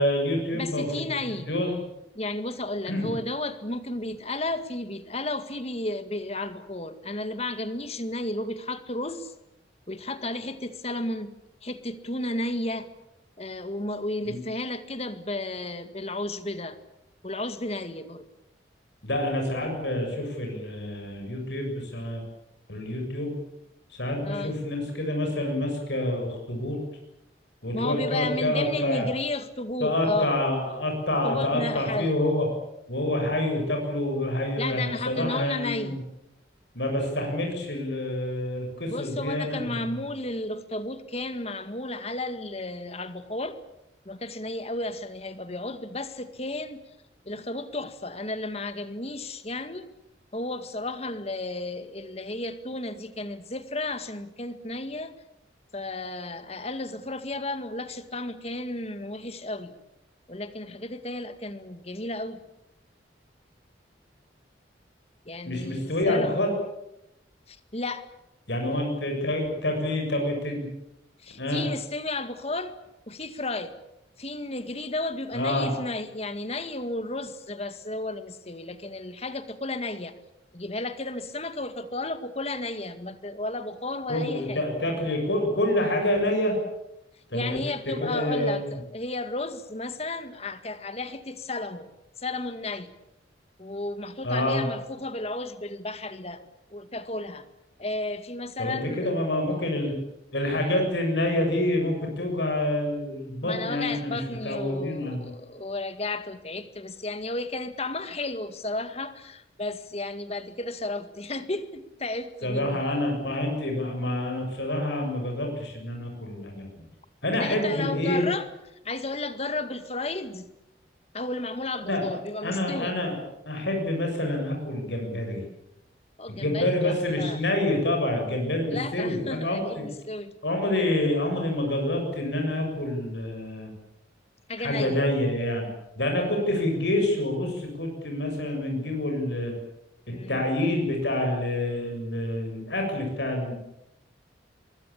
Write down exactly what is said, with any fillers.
यूट्यूब بس في ني. जो يعني بص اقول لك، هو دوت ممكن بيتقلى، في بيتقلى وفي بي... بي... على البخار. انا اللي ما عجبنيش الني اللي هو بيتحط رز ويتحط عليه حته سلمون، حته تونه نيه، آه وم... ويلفها لك كده ب... بالعشب ده، والعشب ني برضه. ده انا ساعات بشوف اليوتيوب، ساعات اليوتيوب ساعات اه، بشوف ناس كده مثلا ماسكه اخطبوط ما هو بيبقى وتقعد من ضمن تقطع النجريه اخطبوط. اه، تقطع تقطع اخطبوط نا- تقطع فيه، حي. وهو وهو حي وتاكله لا ده حي. انا حطيناه بصراحه لنا ني. يعني ما بستحملش ال- القصص بص هو دي انا كان يعني. معمول الاخطبوط، كان معمول على ال- على البخار، ما كانش ني قوي عشان هيبقى بيعض، بس كان الاخطبوط تحفه. انا اللي ما عجبنيش يعني هو بصراحه ال- اللي هي التونه دي كانت زفره عشان كانت نيه، فاقل زفره فيها بقى ما اقولكش الطعم كان وحش قوي، ولكن الحاجات التانية لا كان جميله قوي. مش يعني مستويه على سلمون. البخار. لا، يعني هو انت طب طب طب في اه مستوي على البخار وفي فراي. في النجري دوت بيبقى ني في اه ني، يعني ني والرز بس هو اللي مستوي، لكن الحاجه بتاكلها نيه، يجيبها لك كده من السمكه ويحطها لك وكلها نيه، ما ت- ولا بخار ولا اي كل حاجه. تا- تاكلي كل كل حاجه نيه. طب يعني هي انت بتبقى اقول لك، كده. هي الرز مثلا ع- ك- عليها حته سلمون، سلمون ني، ومحطوط عليها اه ملفوفه بالعشب البحري ده وتاكلها. آه في طب انت مثلا، كده ما ما ممكن ال- الحاجات النية دي ممكن توجع ما البطن، انا يعني وجعت احنا مش بطني متعودين و... على. ورجعت وتعبت، بس يعني هو كانت طعمها حلو بصراحة، بس يعني بعد كده شربت يعني تعبت منه. بصراحة أنا ما أنت ما, ما أنا بصراحة ما جربتش إن أنا آكل الحاجات دي. أنا لا انت أحب في لو جرب، الإيه. عايزه اقول لك جرب الفرايد او اللي معمول على البخار لا بيبقى أنا مستوي. أنا أحب مثلا آكل جمبري. اه الجمبري الجمبري بس مش تحفة. ني طبعا، الجمبري لا مستوي. أنا اكيد عمري مستوي. عمري عمري ما جربت إن أنا آكل آه، حاجة حاجة نية. نية يعني. ده أنا كنت في الجيش، وبص كنت مثلا بنجيبوا ال- مم. التعيين بتاع ال- ال- الأكل بتاع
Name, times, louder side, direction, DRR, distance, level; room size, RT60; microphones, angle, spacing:
voice 1, 0.0-0.9 1.5-1.8 2.9-3.1 14.2-14.4 19.0-22.2 22.7-23.4 24.0-26.8 27.6-29.0 29.8-32.5 32.9-36.0 36.7-39.9 65.4-66.5 68.5-70.7 71.4-71.7 75.3-75.7 84.1-86.6 87.3-87.6 88.0-88.6 94.2-94.7 98.6-99.9 100.3-104.2 104.4-105.3 112.4-116.7 117.2-118.2 121.8-122.0 122.4-123.2 123.4-125.4 126.3-129.8 130.4-133.7 134.6-135.7 136.0-139.5 140.3-143.6, left 1 dB, 70° left, 2 dB, 7.2 m, -27 dB
voice 2, 0.5-1.5 2.2-9.3 9.9-11.4 11.6-12.9 13.4-16.8 17.2-18.3 24.2-24.6 27.7-30.4 31.2-32.2 34.6-36.0 38.9-43.6 44.1-46.8 47.3-49.9 50.3-55.1 55.7-59.8 60.3-62.4 65.3-66.5 67.5-68.1 71.2-72.8 73.1-73.8 74.2-80.1 80.5-84.7 87.3-91.9 92.2-92.9 93.6-96.4 96.7-97.5 97.8-99.1 103.4-112.8 117.3-118.5 118.8-120.5 121.1-123.0 126.2-127.4 128.7-130.3 134.5-135.0 140.1-140.5, left 2 dB, 35° left, 10 dB, 2.0 m, -33 dB
24.5 x 23.0 x 8.6 m, 0.85 s
head